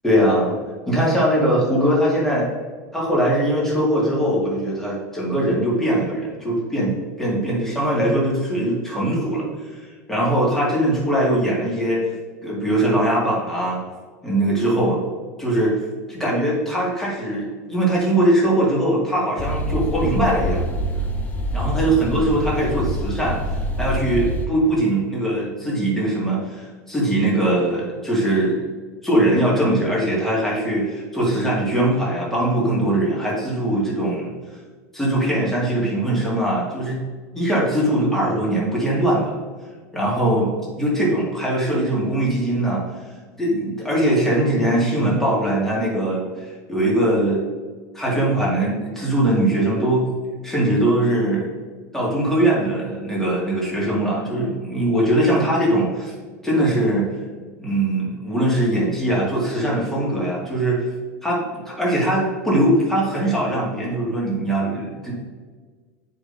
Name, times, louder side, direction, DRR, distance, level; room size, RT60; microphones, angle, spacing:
voice 1, 0.0-0.5 0.9-2.5 2.9-12.0 12.4-13.8 14.2-15.0 15.4-15.8 16.1-20.6 21.5-23.4 23.8-28.6 29.0-34.3 34.9-37.0 37.3-39.4 39.9-42.8 43.4-47.4 47.9-50.0 50.4-51.5 51.9-56.1 56.4-57.1 57.6-60.8 61.2-65.1, right 1 dB, 5° left, -6 dB, 2.1 m, -21 dB
sound 1, 19.4-24.5, equal, 20° left, 0.7 m, -26 dB
9.2 x 5.1 x 2.7 m, 1.5 s
supercardioid pair, 150°, 8 cm